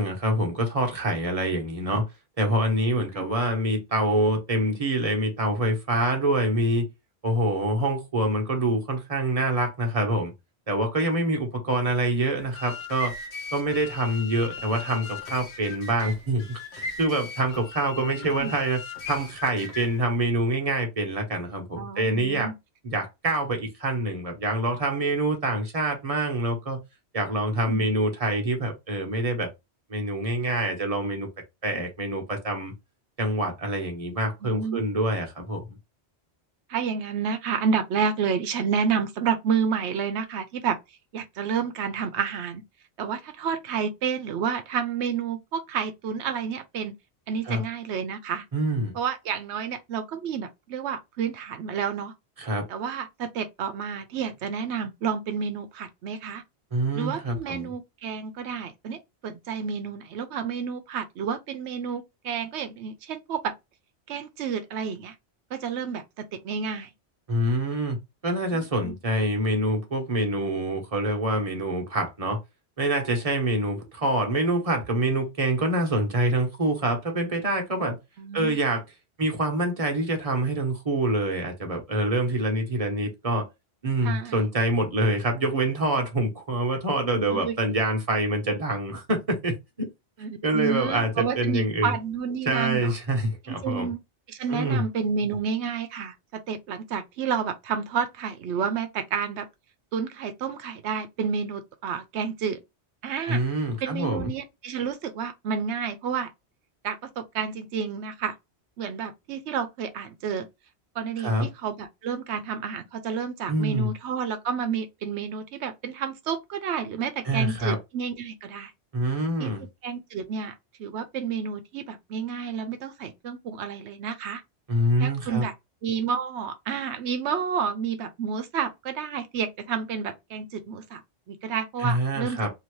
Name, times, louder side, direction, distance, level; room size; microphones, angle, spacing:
voice 1, 0.0-2.1 2.4-6.9 7.2-10.3 10.7-13.1 13.5-18.8 19.1-22.5 22.8-26.8 27.1-29.5 29.9-31.3 31.6-32.7 33.2-35.8 47.5-47.6 48.5-49.0 52.4-52.6 56.7-57.7 67.3-68.0 68.2-72.4 72.8-78.0 78.3-78.8 79.2-83.5 83.8-89.5 90.4-91.9 92.4-93.9 94.5-94.8 103.3-104.3 111.2-111.5 113.5-113.9 117.3-117.8 118.9-119.6 124.7-125.5 131.8-132.5, right 1 dB, 35° right, 1.0 m, -26 dB
sound 1, 12.4-20.0, left 4 dB, 75° left, 1.0 m, -38 dB
voice 2, 18.0-18.5 21.7-22.5 27.6-27.9 34.4-34.9 36.7-40.8 41.1-42.6 43.0-46.9 47.3-48.4 48.9-52.1 52.7-56.4 56.9-63.5 64.1-65.1 65.5-66.9 68.5-68.9 78.2-78.6 84.0-84.4 87.3-87.5 90.2-92.9 93.5-94.0 94.3-99.5 99.9-102.6 103.0-103.4 103.8-106.3 106.8-108.3 108.8-110.5 110.9-118.7 119.4-119.5 119.8-120.5 120.8-124.4 125.0-125.5 125.8-131.0 131.3-132.5, right 6 dB, 85° right, 0.9 m, -30 dB
2.8 x 2.7 x 3.0 m
omnidirectional pair, 1.1 m